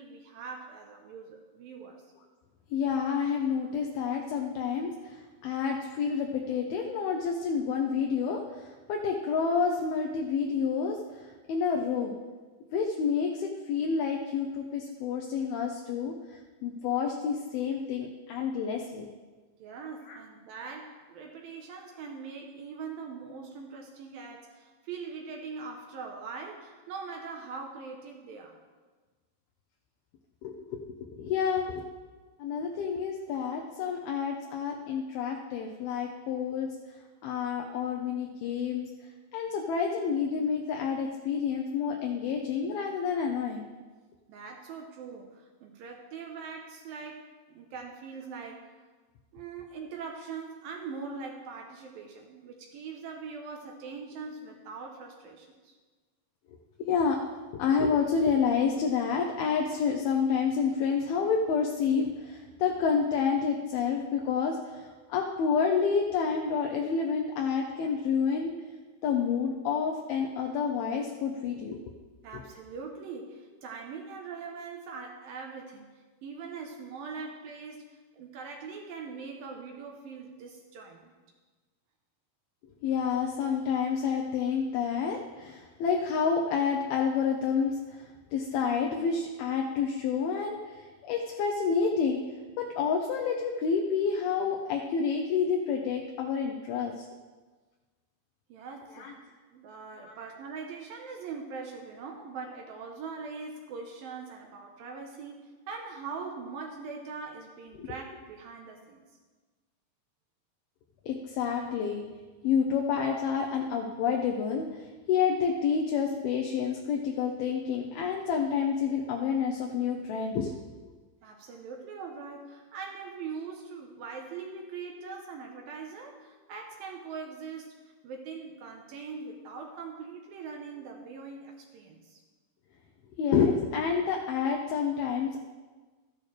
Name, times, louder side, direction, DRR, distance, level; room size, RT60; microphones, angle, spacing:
voice 1, 0.0-2.0 19.6-28.6 44.3-48.7 49.3-55.8 72.2-75.9 76.2-81.1 98.5-109.0 121.2-132.2, right 5 dB, 75° right, 1 dB, 2.4 m, -42 dB
voice 2, 2.7-12.1 12.7-19.1 20.1-20.2 30.4-31.9 32.4-36.7 37.2-38.9 39.3-43.7 56.9-57.2 57.5-68.5 69.0-71.8 82.8-88.0 88.3-92.2 92.6-97.1 99.0-99.1 100.0-100.1 107.8-107.9 111.1-112.0 112.4-120.6 133.2-135.4, left 6 dB, 75° left, 1 dB, 2.5 m, -29 dB
14.0 x 10.5 x 3.3 m, 1.4 s
omnidirectional pair, 4.7 m